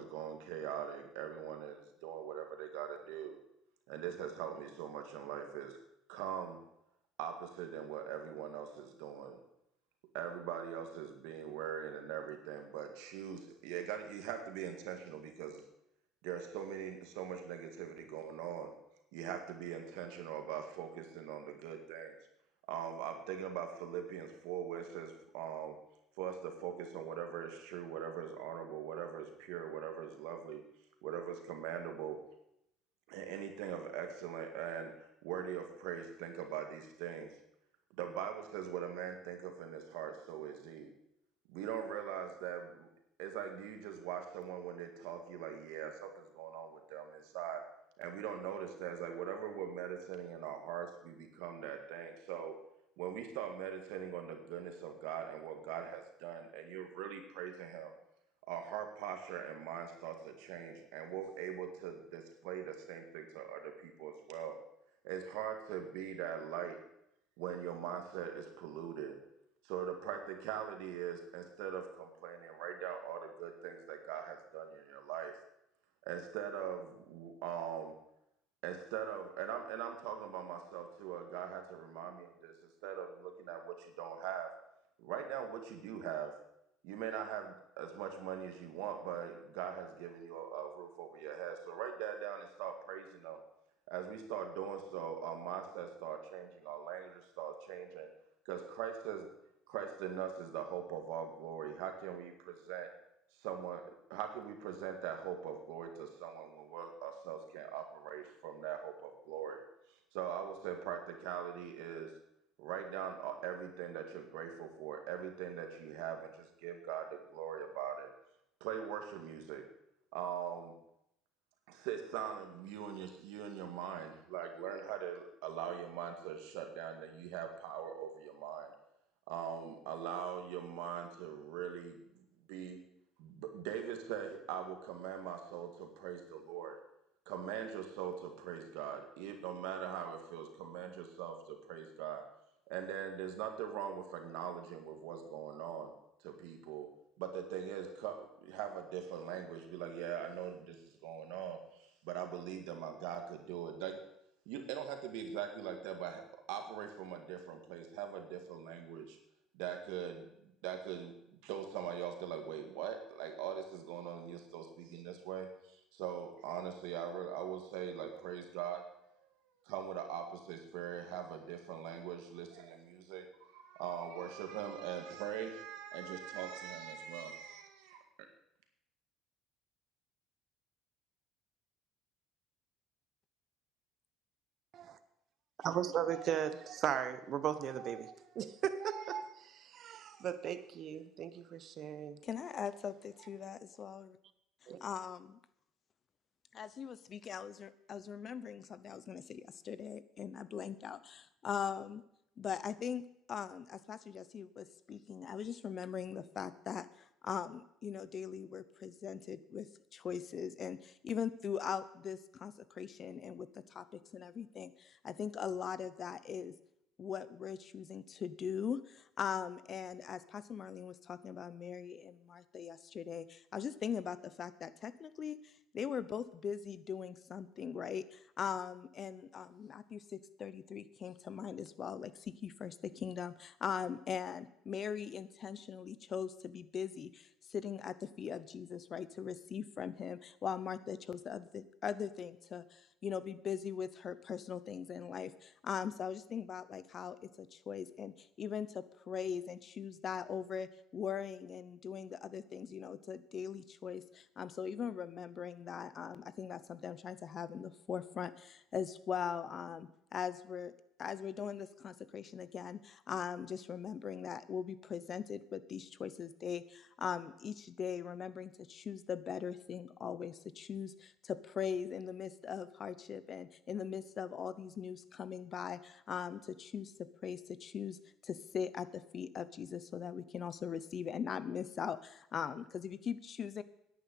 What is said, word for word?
going chaotic. Everyone is doing whatever they got to do. And this has helped me so much in life is come opposite than what everyone else is doing. Everybody else is being worried and everything, but choose. Yeah, you got you have to be intentional because there's so many, so much negativity going on. You have to be intentional about focusing on the good things. Um, I'm thinking about Philippians four, where it says um, for us to focus on whatever is true, whatever is honorable, whatever is pure, whatever is lovely, whatever is commendable, and anything of excellent and worthy of praise. Think about these things. The Bible says, what a man thinketh in his heart, so is he. We don't realize that. It's like, do you just watch someone when they talk, you like, yeah, something's going on with them inside. And we don't notice that. It's like whatever we're meditating in our hearts, we become that thing. So when we start meditating on the goodness of God and what God has done, and you're really praising him, our heart posture and mind starts to change, and we're able to display the same thing to other people as well. It's hard to be that light when your mindset is polluted. So the practicality is, instead of complaining, write down all the good things that God has done in your life. Instead of, um, instead of, and I'm and I'm talking about myself too. Uh, God had to remind me of this. Instead of looking at what you don't have, write down what you do have. You may not have as much money as you want, but God has given you a, a roof over your head. So write that down and start praising Him. As we start doing so, our mindset start changing, our language starts changing, because Christ says, Christ in us is the hope of our glory. How can we present someone, how can we present that hope of glory to someone when we ourselves can't operate from that hope of glory? So I would say practicality is write down everything that you're grateful for, everything that you have, and just give God the glory about it. Play worship music. Um, sit silent, you and your you and your mind. Like, learn how to allow your mind to shut down, that you have power over your mind. Um, allow your mind to really be. David said, I will command my soul to praise the Lord. Command your soul to praise God. It, no matter how it feels, command yourself to praise God. And then there's nothing wrong with acknowledging with what's going on to people. But the thing is, co- have a different language. Be like, yeah, I know this is going on, but I believe that my God could do it. Like, you, it don't have to be exactly like that, but operate from a different place. Have a different language that could that could throw somebody else. They're like, wait, what? Like, all this is going on, and you're still speaking this way. So honestly, I really, I would say, like, praise God. Come with an opposite spirit. Have a different language. Listen to music. Uh, worship Him and pray, and just talk to Him as well. That was really good. Sorry, we're both near the baby. But thank you. Thank you for sharing. Can I add something to that as well? Um, as he was speaking, I was re- I was remembering something I was going to say yesterday, and I blanked out. Um, but I think um, as Pastor Jesse was speaking, I was just remembering the fact that um, you know, daily we're presented with choices, and even throughout this consecration and with the topics and everything, I think a lot of that is what we're choosing to do. Um, and as Pastor Marlene was talking about Mary and Martha yesterday, I was just thinking about the fact that technically they were both busy doing something, right? Um, and um, Matthew six thirty-three came to mind as well, like, seek ye first the kingdom. Um, and Mary intentionally chose to be busy sitting at the feet of Jesus, right, to receive from him, while Martha chose the other, other thing, to, you know, be busy with her personal things in life. Um, so I was just thinking about, like, how it's a choice, and even to praise and choose that over worrying and doing the other things, you know, it's a daily choice. Um, so even remembering that, um, I think that's something I'm trying to have in the forefront as well, um, as we're as we're doing this consecration again, um, just remembering that we'll be presented with these choices day, um, each day, remembering to choose the better thing always, to choose to praise in the midst of hardship and in the midst of all these news coming by, um, to choose to praise, to choose to sit at the feet of Jesus so that we can also receive it and not miss out. Um, because if you keep choosing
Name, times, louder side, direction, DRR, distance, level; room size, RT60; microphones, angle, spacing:
voice 1, 0.0-3.4 3.9-5.8 6.1-6.6 7.2-9.4 10.1-15.6 16.2-18.7 19.1-22.2 22.7-25.8 26.2-30.6 31.0-32.2 33.1-37.4 38.0-40.9 41.5-42.9 43.2-47.6 48.0-52.6 53.0-57.9 58.5-64.6 65.0-66.8 67.4-69.2 69.6-75.4 76.0-78.0 78.6-84.5 85.0-86.4 86.8-93.4 93.9-98.1 98.5-99.3 99.7-102.9 103.4-109.6 110.1-112.1 112.6-118.1 118.6-119.7 120.1-120.8 121.7-128.7 129.3-132.0 132.5-132.8 133.2-136.8 137.3-142.2 142.7-145.9 146.2-146.9 147.2-154.0 154.5-159.2 159.5-161.1 161.4-165.5 165.9-168.9 169.7-178.1, right 9 dB, 85° right, 6 dB, 2.0 m, -42 dB
voice 2, 185.6-192.2 194.7-194.8, right 9 dB, 55° right, 12 dB, 1.2 m, -37 dB
voice 3, 192.2-194.2 194.8-195.4 196.5-202.0 202.4-203.0 203.3-209.7 209.9-216.5 217.0-260.7 261.0-278.0 278.2-283.6, left 7 dB, 45° left, 15 dB, 0.8 m, -41 dB
11.0 x 9.2 x 8.5 m, 0.80 s
supercardioid pair, 90°, 0 cm